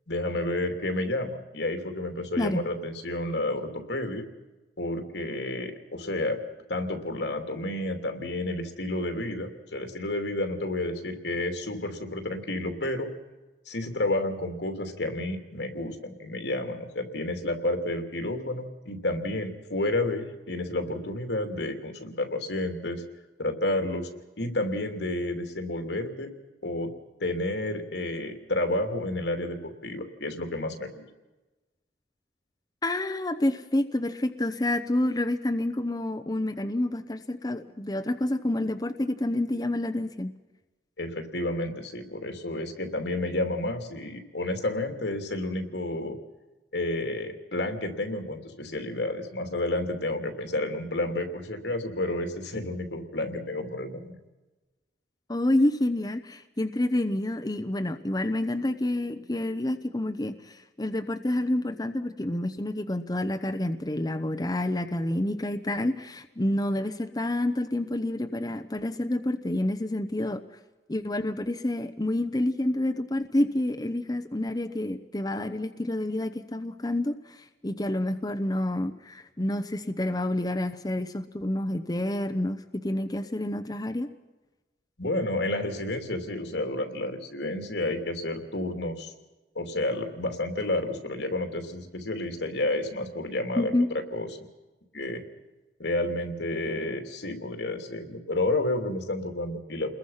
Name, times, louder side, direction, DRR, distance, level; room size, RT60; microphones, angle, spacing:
voice 1, 0.1-4.2 4.8-6.4 6.7-13.1 13.6-23.0 23.4-24.1 24.4-26.3 26.6-26.9 27.2-31.1 41.0-46.2 46.7-54.2 85.0-89.1 89.5-94.5 94.9-95.2 95.8-100.0, left 1 dB, 80° left, 6 dB, 3.0 m, -30 dB
voice 2, 32.8-40.3 55.3-70.4 70.9-84.1 93.6-93.9, left 1 dB, 25° left, 7 dB, 0.9 m, -28 dB
29.0 x 21.5 x 5.8 m, 1.1 s
head